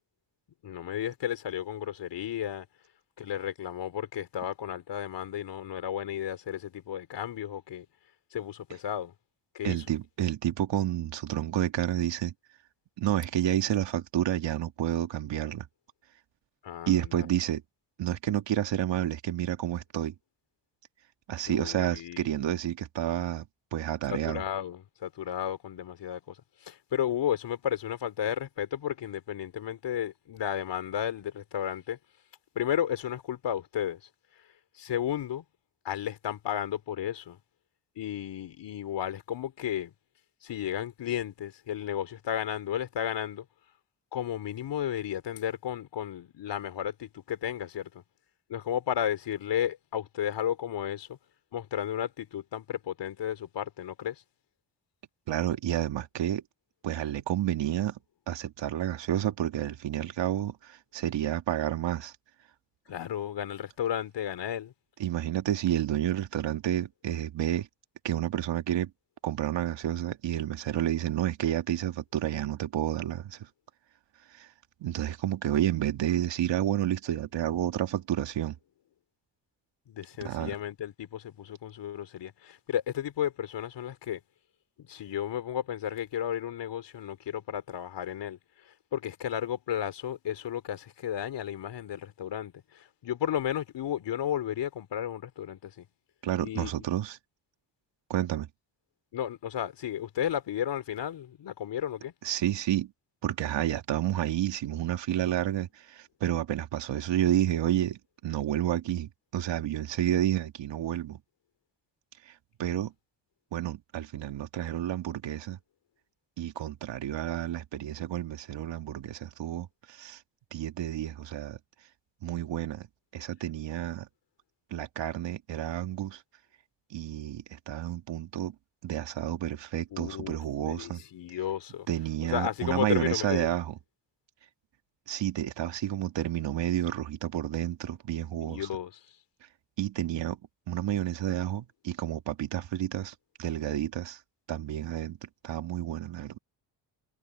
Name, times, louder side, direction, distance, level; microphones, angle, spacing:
voice 1, 0.6-2.7 3.2-7.9 8.3-9.1 9.5-9.8 16.6-17.3 21.5-22.4 24.1-26.4 26.6-32.0 32.6-34.0 34.8-35.4 35.8-37.4 38.0-39.9 40.4-43.4 44.1-47.9 48.5-51.2 51.5-54.2 62.9-64.7 79.9-84.2 84.8-88.4 88.7-95.9 96.4-96.7 99.1-102.1 129.9-131.9 132.3-133.5 138.3-139.0, left 10 dB, 70° left, 3.6 m, -33 dB
voice 2, 9.6-12.3 13.0-15.7 16.9-17.6 18.0-20.1 21.3-23.5 23.7-24.4 55.3-56.4 56.8-58.0 58.3-62.1 65.0-67.7 68.0-68.9 69.2-73.5 74.4-74.5 74.8-78.6 80.2-80.5 96.2-97.2 98.1-98.5 102.2-102.9 103.2-111.2 112.6-112.9 113.5-115.6 116.4-120.2 120.5-121.6 122.2-122.9 123.1-124.1 124.7-126.2 126.9-128.5 128.8-131.0 131.9-133.7 135.1-138.7 139.8-140.4 140.7-144.2 144.5-145.2 145.4-146.4, right 12 dB, 75° right, 2.2 m, -30 dB
cardioid pair, 65°, 44 cm